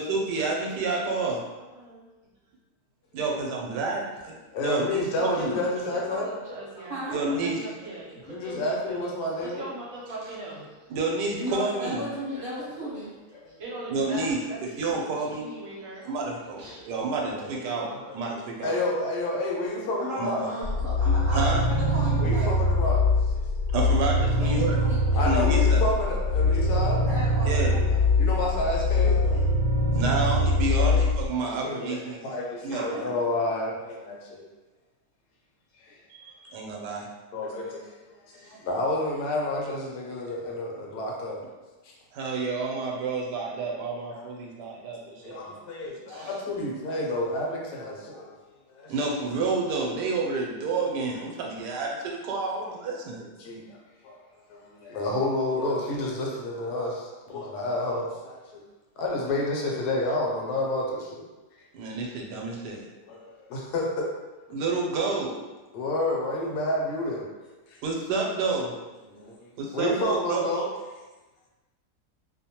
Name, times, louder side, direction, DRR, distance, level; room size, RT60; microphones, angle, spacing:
voice 1, 0.0-1.4 3.1-5.6 7.1-7.6 10.9-12.0 13.9-15.5 16.0-18.8 20.2-20.5 21.3-21.6 23.7-24.8 25.2-25.8 27.5-27.7 29.9-32.3 32.6-32.8 36.1-37.1 42.1-45.4 46.1-46.3 48.9-53.2 61.7-62.9 64.5-65.4 67.8-68.7 69.6-70.4, right 3 dB, 90° right, -1 dB, 1.2 m, -29 dB
voice 2, 1.5-2.1 5.1-7.0 7.2-9.0 9.3-11.0 11.6-11.7 12.3-12.5 13.3-16.2 16.6-17.1, right 2 dB, 60° right, -6 dB, 1.0 m, -41 dB
voice 3, 4.5-6.6 8.3-9.6 12.8-12.9 16.7-16.8 17.2-17.5 17.9-18.2 18.6-20.4 22.2-23.1 24.8-27.0 27.5-27.6 28.2-29.3 30.1-30.2 30.8-31.0 31.6-34.4 35.8-36.0 36.4-36.6 37.3-37.9 38.3-41.4 41.8-41.9 45.2-48.3 48.7-48.9 53.4-53.8 54.0-54.1 54.5-58.6 59.0-61.2 63.1-63.9 65.7-67.3 67.7-67.8 69.1-70.7, left 1 dB, 80° left, -2 dB, 1.1 m, -30 dB
voice 4, 11.4-13.1 15.2-15.4 19.9-22.5 24.4-25.6 27.0-28.3 29.0-29.4 32.7-33.0, equal, 35° right, -9 dB, 1.1 m, -36 dB
sound 1, 20.6-31.3, left 2 dB, 15° right, 1.1 m, -23 dB
2.7 x 2.1 x 2.8 m, 1.2 s
omnidirectional pair, 1.7 m